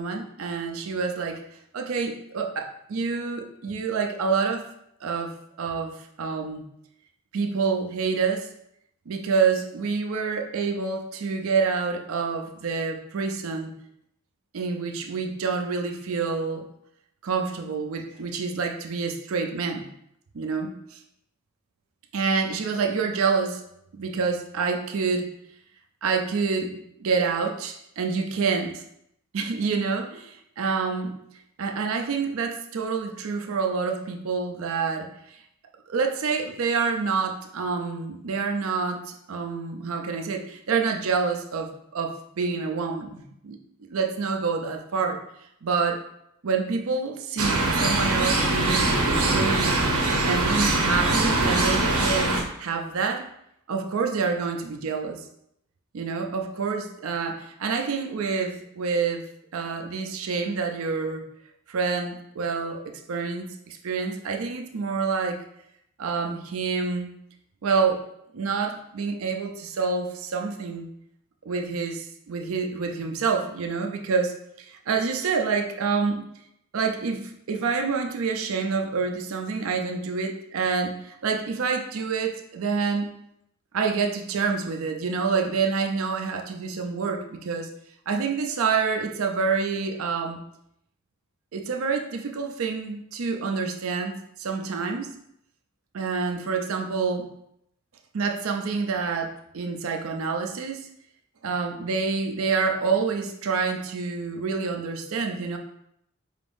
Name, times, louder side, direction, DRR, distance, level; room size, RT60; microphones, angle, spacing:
voice 1, 0.0-1.4 1.7-4.7 5.0-6.7 7.3-8.5 9.1-13.7 14.5-16.7 17.2-19.9 20.3-21.0 22.1-23.6 23.9-25.3 26.0-28.8 29.3-31.2 31.6-35.4 35.9-43.6 43.9-45.2 45.6-46.1 46.4-48.9 49.2-53.3 53.7-55.3 55.9-59.2 59.5-61.3 61.7-65.4 66.0-67.1 67.6-68.0 68.3-70.9 71.4-76.2 76.7-83.1 83.7-87.7 88.1-90.4 91.5-95.1 95.9-97.3 98.1-100.9 101.4-105.6, right 5 dB, 70° right, 3 dB, 0.5 m, -27 dB
sound 1, 47.4-52.4, right 2 dB, 90° right, 0.8 m, -22 dB
4.7 x 3.4 x 2.6 m, 0.76 s
head